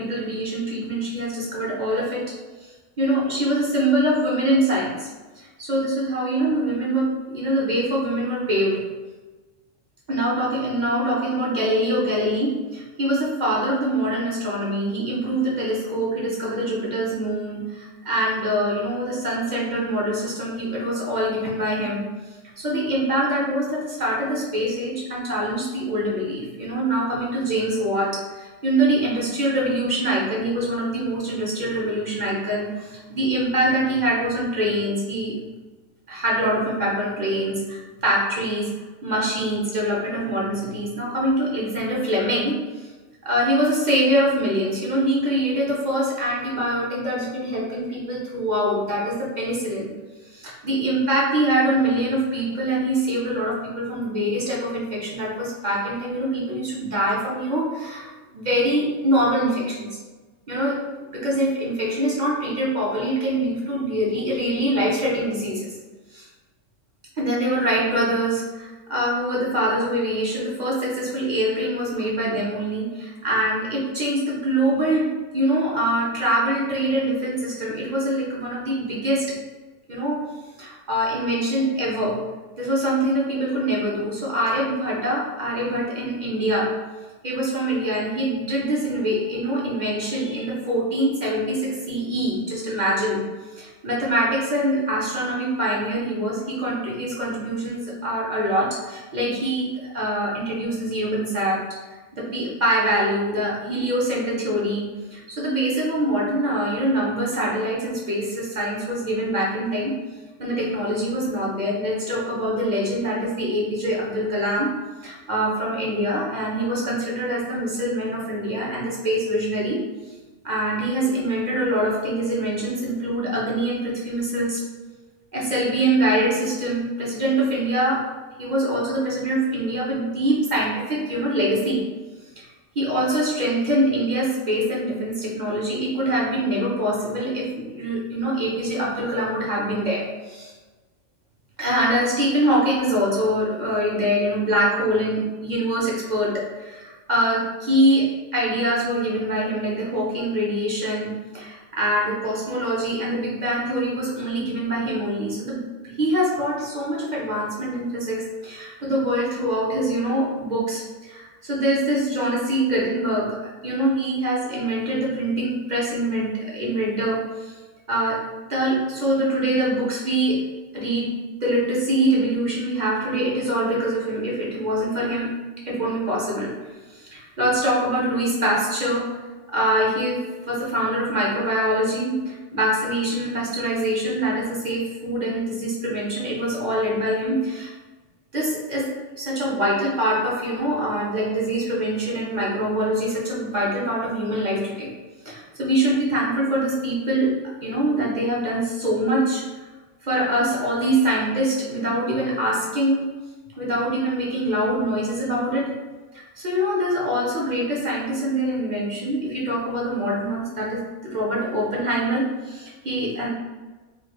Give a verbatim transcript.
the radiation treatment, she has discovered all of it. You know, she was a symbol of women in science. So this is how, you know, the women were, you know, the way for women were paved. Now talking now talking about Galileo Galilei, he was the father of the modern astronomy. He improved the telescope. He discovered the Jupiter's moon, and uh, you know the sun-centered model system. He, it was all given by him. So the impact that was that started the space age and challenged the older belief. You know, now coming to James Watt, you know the industrial revolution icon. He was one of the most industrial revolution icon. The impact that he had was on trains. He had a lot of impact on trains, factories, machines, development of modern cities. Now coming to Alexander Fleming, uh, he was a savior of millions. You know, he created the first antibiotic that's been helping people throughout. That is the penicillin. The impact he had on millions of people, and he saved a lot of people from various type of infection that was back in time. You know, people used to die from, you know, very normal infections. You know, because if infection is not treated properly, it can lead to really, really life-threatening diseases. And then there were Wright brothers, uh, who were the fathers of aviation. The first successful airplane was made by them only, and it changed the global, you know, uh, travel, trade, and defense system. It was uh, like one of the biggest, you know, uh, invention ever. This was something that people could never do. So Aryabhatta, Aryabhatta in India, he was from India, and he did this inva- you know invention in the fourteen seventy-six C E. Just imagine. Mathematics and astronomy pioneer he was. He contri- his contributions are a lot. Like he uh, introduced the zero concept, the pi pi value, the heliocentric theory. So the basis of modern uh, you know number satellites and space science was given back in time when the technology was not there. Let's talk about the legend that is the A P J Abdul Kalam uh, from India, and he was considered as the missile man of India and the space visionary, and he has invented a lot of things. His inventions include Agni and Prithvi missiles, S L B M guided system. President of India, he was also the president of India with deep scientific, you know, legacy. He also strengthened India's space and defense technology. It could have been never possible if you know A P J Abdul Kalam would have been there. And uh, Stephen Hawking is also uh, there, you know, black hole and universe expert. Uh, key ideas were given by him, like the Hawking radiation and the cosmology, and the Big Bang theory was only given by him only. So the, he has brought so much of advancement in physics to the world throughout his, you know, books. So there's this John C. Gutenberg. You know, he has invented the printing press invent, inventor. Uh, the, so the today the books we read, the literacy revolution we have today, it is all because of him. If it wasn't for him, it won't be possible. Let's talk about Louis Pasteur. Uh, he was the founder of microbiology, vaccination, pasteurization, that is a safe food and disease prevention. It was all led by him. This is such a vital part of, you know, uh, like disease prevention and microbiology, such a vital part of human life today. So we should be thankful for these people, you know, that they have done so much for us, all these scientists, without even asking, without even making loud noises about it. So, you know, there's also greater scientists in their invention. If you talk about the modern ones, that is Robert Oppenheimer. He and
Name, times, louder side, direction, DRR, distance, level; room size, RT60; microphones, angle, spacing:
voice 1, 0.0-2.3 2.6-2.7 3.0-5.1 5.3-8.8 10.1-22.0 22.6-35.4 36.1-38.7 39.0-42.6 43.2-49.9 50.3-59.9 60.5-65.7 66.1-66.3 67.2-79.3 79.9-80.2 80.6-82.2 82.6-86.7 87.2-93.2 93.5-101.6 102.1-110.0 110.4-114.7 115.0-119.8 120.4-124.6 125.3-128.1 128.4-131.8 132.4-132.5 132.8-140.5 141.6-163.4 163.6-167.6 167.9-168.2 168.5-170.5 170.7-171.1 171.4-175.3 175.6-176.5 176.9-179.1 179.5-187.7 188.3-194.9 195.2-197.3 197.6-199.4 200.0-203.1 203.6-205.7 206.1-213.3, right 1 dB, 45° right, -4 dB, 0.6 m, -24 dB
3.2 x 3.0 x 2.2 m, 1.3 s
omnidirectional pair, 1.3 m